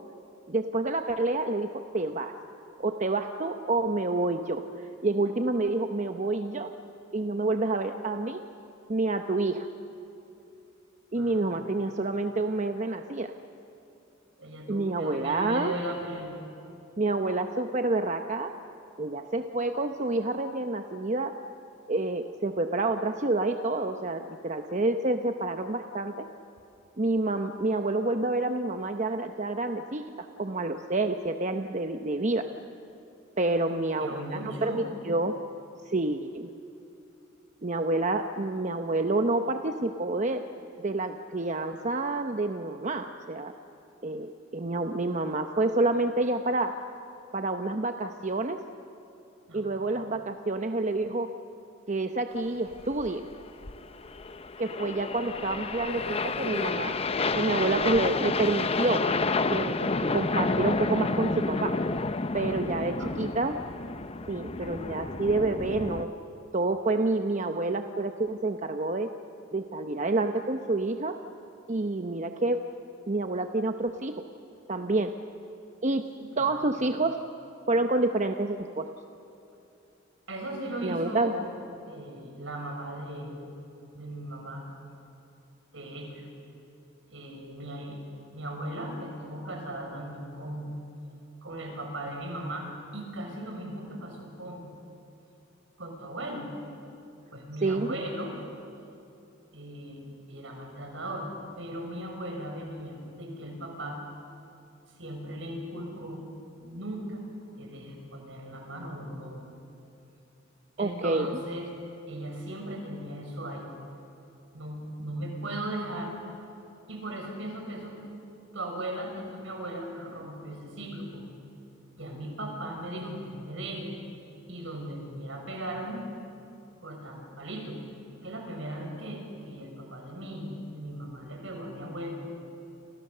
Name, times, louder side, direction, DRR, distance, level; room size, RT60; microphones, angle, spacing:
voice 1, 0.5-2.4 2.8-6.7 7.1-8.4 8.9-9.7 11.1-13.3 14.7-15.7 17.0-18.5 19.0-21.3 21.9-26.3 27.0-32.5 33.4-35.3 35.9-36.5 37.6-40.4 40.8-43.5 44.0-46.7 47.3-48.6 49.5-51.3 51.9-53.2 54.6-57.0 57.3-59.0 59.5-61.7 62.3-63.6 64.3-66.1 66.5-69.1 69.5-71.2 71.7-72.7 73.1-74.2 74.7-75.1 75.8-76.0 76.4-77.2 77.7-78.9 80.8-81.3 97.6-97.9 110.8-111.3, right 2 dB, 40° right, 6 dB, 0.9 m, -28 dB
voice 2, 11.1-11.8 14.4-16.4 34.0-34.9 49.5-50.0 62.5-63.2 76.1-76.7 80.3-81.6 81.9-83.4 83.9-84.7 85.7-86.3 87.1-88.0 88.3-90.7 91.4-94.7 95.8-96.5 97.3-98.3 99.5-100.0 100.3-101.3 101.6-104.0 105.0-106.2 106.6-107.2 107.6-109.5 110.8-111.7 112.1-113.9 114.5-116.1 116.9-118.0 118.5-121.3 122.0-123.9 124.5-126.0 126.8-127.8 128.2-132.1, right 1 dB, 75° right, 2 dB, 6.3 m, -38 dB
sound 1, 52.7-66.0, left 3 dB, 30° left, 0.7 m, -30 dB
29.5 x 27.0 x 6.8 m, 2.8 s
head